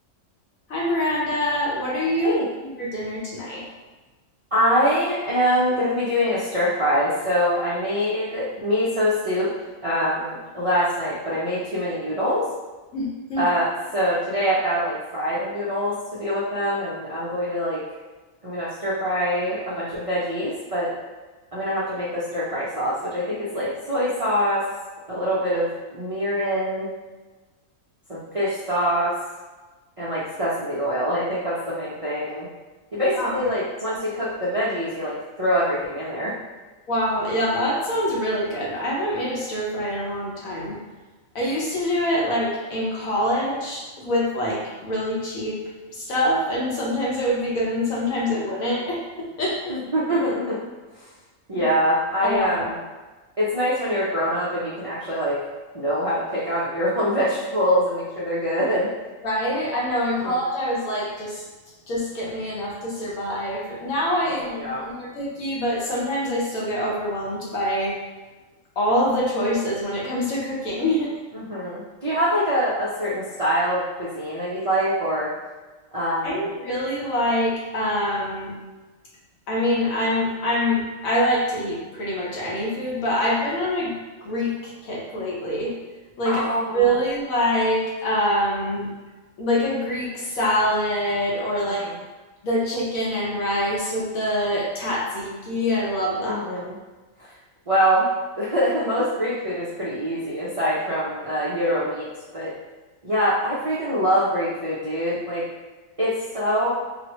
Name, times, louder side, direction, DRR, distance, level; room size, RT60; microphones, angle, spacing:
voice 1, 0.7-2.4 2.6-3.6 12.9-13.4 33.2-33.3 33.9-34.0 34.2-34.3 36.9-40.8 41.3-45.6 45.9-49.7 52.2-52.7 59.2-61.4 61.9-68.0 68.8-71.1 76.2-78.5 79.5-83.9 84.2-85.7 86.2-88.9 89.4-91.9 92.4-96.4, equal, 85° left, -4 dB, 1.3 m, -25 dB
voice 2, 4.5-9.5 9.8-12.5 13.4-17.8 18.4-20.9 21.5-24.6 25.1-26.9 28.1-29.1 30.0-32.5 32.9-36.3 49.7-50.6 51.0-51.1 51.5-52.6 53.4-55.4 55.7-58.9 60.2-60.4 64.2-64.8 71.3-75.3 75.9-76.5 86.2-86.9 91.6-92.0 96.3-96.7 97.2-97.3 97.7-98.1 98.4-102.1 102.3-102.5 103.0-105.4 106.0-106.7, equal, 45° right, -9 dB, 0.4 m, -24 dB
3.9 x 2.1 x 2.9 m, 1.3 s
omnidirectional pair, 1.4 m